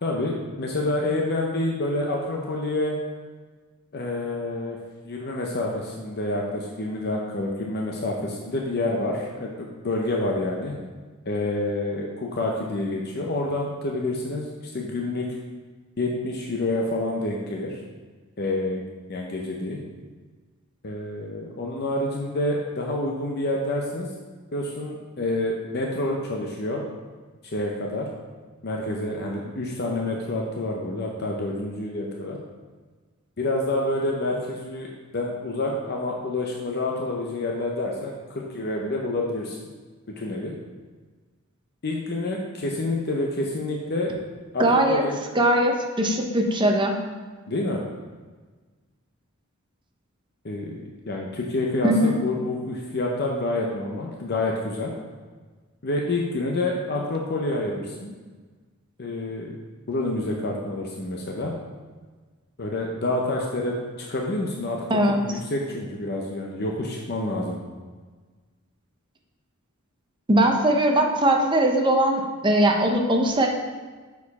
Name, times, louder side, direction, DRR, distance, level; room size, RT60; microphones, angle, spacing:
voice 1, 0.0-3.0 3.9-4.8 5.0-10.8 11.3-15.4 16.0-17.8 18.4-18.8 19.1-19.8 20.8-24.1 24.5-26.8 27.4-28.1 28.6-32.4 33.4-39.6 40.1-40.6 41.8-44.1 44.5-45.2 47.5-47.8 50.4-54.9 55.8-58.1 59.0-59.6 59.9-61.5 62.6-67.6, left 2 dB, 50° left, -1 dB, 0.7 m, -28 dB
voice 2, 44.6-45.0 45.3-47.0 51.8-52.2 64.9-65.2 70.3-73.5, right 1 dB, 25° right, 2 dB, 0.8 m, -20 dB
6.8 x 4.7 x 4.1 m, 1.4 s
head